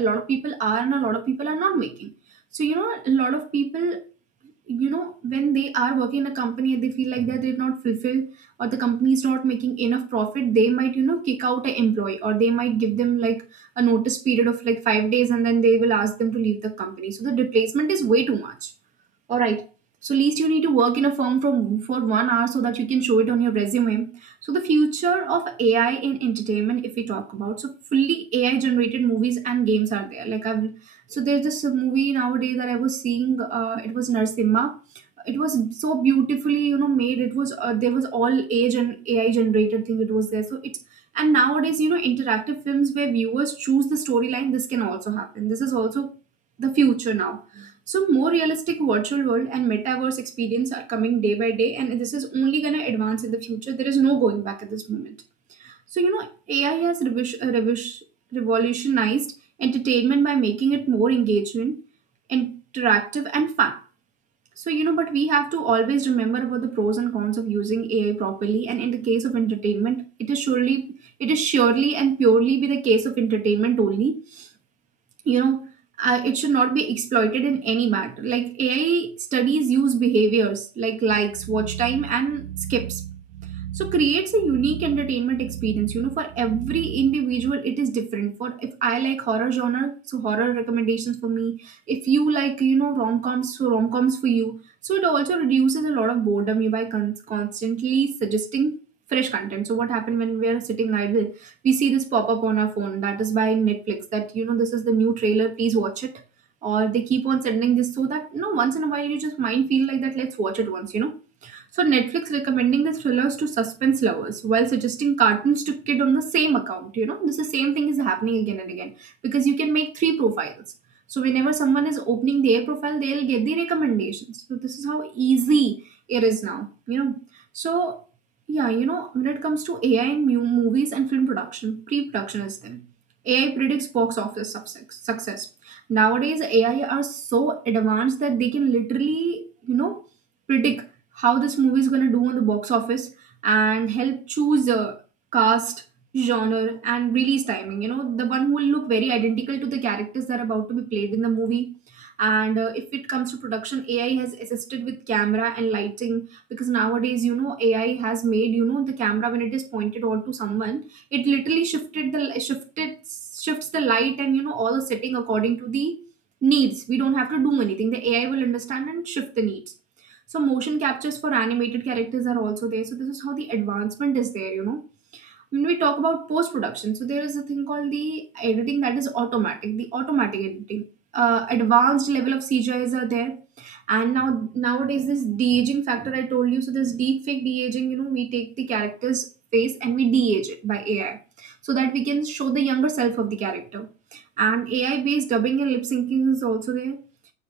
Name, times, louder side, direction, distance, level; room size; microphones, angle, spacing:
voice 1, 0.0-2.1 2.5-4.0 4.7-18.7 19.3-19.6 20.0-34.8 35.2-46.1 46.6-55.2 55.6-58.0 58.3-59.3 59.6-61.8 62.3-63.8 64.6-70.9 71.2-74.5 75.3-75.7 76.0-82.4 82.7-83.0 83.7-94.6 94.8-98.8 99.1-106.2 106.6-111.1 111.4-120.5 121.1-125.8 126.1-128.0 128.5-132.8 133.2-140.0 140.5-140.9 141.1-145.0 145.3-145.8 146.1-166.0 166.4-169.6 170.0-174.8 175.1-180.8 181.1-197.0, right 6 dB, 25° right, 1.1 m, -23 dB
sound 1, 81.1-87.5, right 11 dB, 75° right, 0.7 m, -35 dB
7.6 x 6.4 x 3.5 m
supercardioid pair, 125°, 30 cm